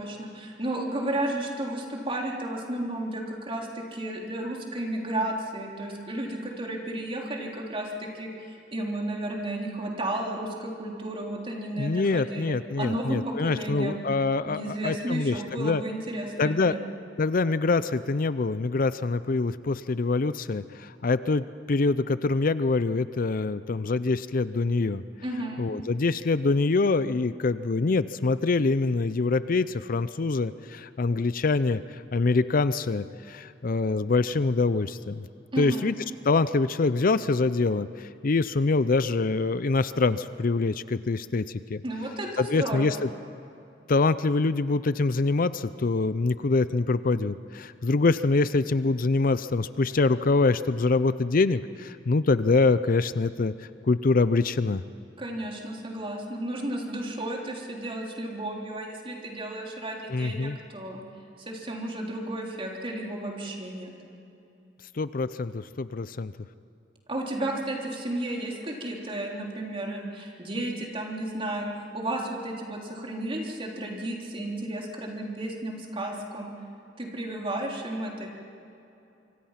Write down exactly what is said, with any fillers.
Точно. Ну, говорят же, что выступали-то в основном для как раз-таки для русской миграции. То есть люди, которые переехали, как раз-таки им, наверное, не хватало русской культуры, вот они на это Нет ходили. нет А нет новым нет, понимаешь, ну, поколениям а, а, о неизвестно чём еще, речь? было Тогда бы интересно тогда пойти. тогда миграции-то не было. Миграция, она появилась после революции, а тот период, о котором я говорю, это там за десять лет до неё. Вот. За Мгм. десять лет до неё и как бы нет, смотрели именно европейцы, французы, англичане, американцы, э, с большим удовольствием. То есть, Мгм. видишь, талантливый человек взялся за дело и сумел даже иностранцев привлечь к этой эстетике. Ну, вот это Соответственно, если здорово. талантливые люди будут этим заниматься, то никуда это не пропадет. С другой стороны, если этим будут заниматься там спустя рукава и чтоб заработать денег, ну, тогда, конечно, эта культура обречена. Конечно, согласна. Нужно с душой это всё делать, с любовью, а если ты делаешь ради Мгм. денег, то совсем уже другой эффект или его вообще нет. сто процентов сто процентов. А у тебя, кстати, в семье есть какие-то, например, дети, там, не знаю, у вас вот эти вот сохранились все традиции, интерес к родным песням, сказкам? Ты прививаешь им это?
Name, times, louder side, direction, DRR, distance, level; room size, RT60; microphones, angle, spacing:
voice 1, 0.0-14.0 14.5-16.8 25.2-25.6 35.5-35.9 41.8-43.0 55.2-61.0 61.4-63.9 67.1-71.7 71.9-76.5 77.0-78.3, right 1 dB, 30° right, -1 dB, 3.5 m, -33 dB
voice 2, 11.8-15.8 16.4-16.8 17.2-25.0 25.6-35.3 35.6-35.9 36.2-41.8 42.4-43.1 43.9-54.8 60.1-60.6 64.9-66.3, left 3 dB, 50° left, 14 dB, 0.5 m, -25 dB
26.0 x 25.0 x 5.8 m, 2.8 s
head